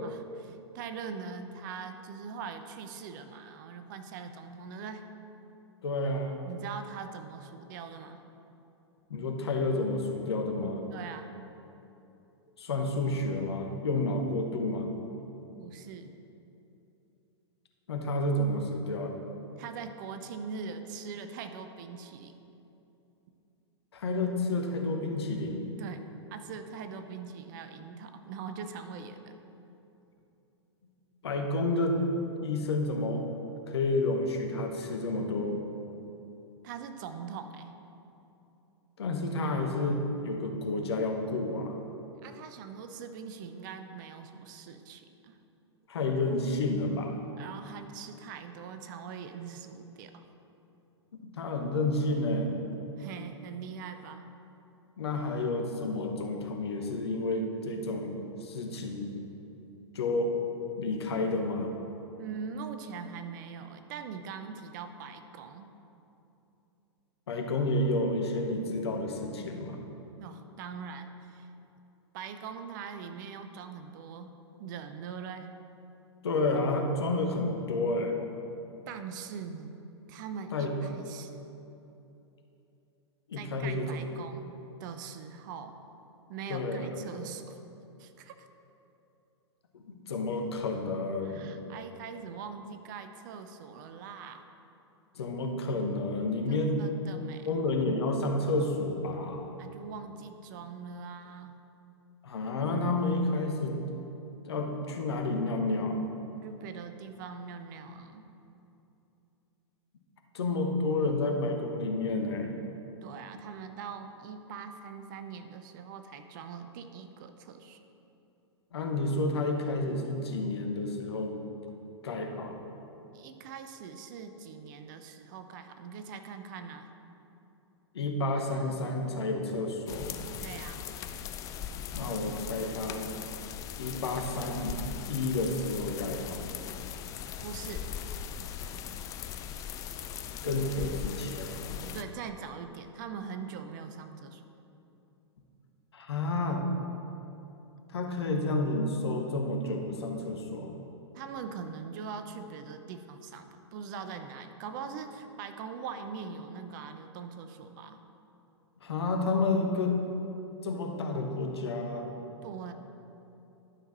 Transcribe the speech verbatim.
泰勒呢，他就是后来去世了嘛，然后就换下一个总统，对不对？对啊。你知道他怎么输掉的吗？你说泰勒怎么输掉的吗？对啊。算数学吗？用脑过度吗？不是。那他是怎么死掉的？他在国庆日吃了太多冰淇淋。泰勒吃了太多冰淇淋？对，他吃了太多冰淇淋，还有樱桃，然后就肠胃炎了。白宫的医生怎么可以容许他吃这么多？他是总统哎、欸。但是他还是有个国家要顾啊。啊，他想说吃冰淇淋应该没有什么事情啊。太任性了吧？然后他吃太多，肠胃炎输掉。他很任性哎、欸。嘿，很厉害吧？那还有什么总统也是因为这种事情就离开的吗？嗯，目前还没有、欸、但你刚刚提到白宫，白宫也有一些你知道的事情吗？哦，当然，白宫它里面要装很多人，对不对？对啊，装了很多哎、欸。但是他们一开始在盖白宫的时候没有盖厕所。怎么可能？他一开始忘记盖厕所了啦。怎么可能？里面工人也要上厕所吧？他就忘记装了啊。啊，他们一开始要去哪里尿尿？去别的地方尿尿啊。这么多人在白宫里面呢、欸？对啊，他们到一八三三年的时候才装了第一个厕所。啊，你说他一开始是几年的时候盖好？一开始是几年的时候盖好？你可以猜看看啊。一八三三才有厕所。对啊。那我猜他一八三一的时候盖好。不是。更久之前。对，再早一点，他们很久没有上厕所。啊。他可以这样忍受这么久不上厕所？他们可能就要去别的地方上，不知道在哪里，搞不好是白宫外面有那个、啊、流动厕所吧？哈，他们一个这么大的国家。对。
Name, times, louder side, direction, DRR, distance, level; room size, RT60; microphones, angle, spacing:
voice 1, 0.0-5.1 6.4-8.2 10.9-11.3 15.6-16.2 19.6-22.3 25.7-26.1 26.3-29.4 36.6-37.7 42.2-45.4 47.4-50.2 53.0-54.3 62.2-65.7 70.2-71.5 72.1-74.3 74.6-75.5 78.7-79.8 80.1-81.4 83.3-85.7 86.3-87.6 88.0-88.5 91.2-94.5 96.5-97.5 99.6-101.6 106.3-108.2 113.0-117.8 123.1-126.9 130.4-130.9 137.4-137.9 141.9-144.4 151.1-158.0 162.4-162.7, right 6 dB, 45° right, 8 dB, 0.6 m, -42 dB
voice 2, 5.8-6.4 9.1-10.8 12.6-14.9 17.9-19.2 23.9-25.6 31.2-32.0 32.4-33.3 33.7-35.6 39.0-41.8 45.9-47.2 51.2-52.6 55.0-59.2 59.9-60.4 60.8-61.8 67.3-69.8 76.2-78.1 80.5-80.7 83.3-83.9 86.5-86.9 89.7-91.5 95.1-96.8 97.4-99.4 102.2-103.8 104.5-106.0 110.3-112.6 118.7-121.4 122.0-122.6 127.9-130.2 131.9-133.1 133.8-134.8 135.1-136.4 140.4-141.9 145.9-146.7 147.9-150.7 158.8-160.0 160.6-162.1, left 2 dB, 65° left, 3 dB, 1.1 m, -30 dB
sound 1, 129.9-142.0, left 8 dB, 20° left, 0.4 m, -39 dB
11.0 x 5.8 x 4.2 m, 2.9 s
figure-of-eight pair, 105°, 15 cm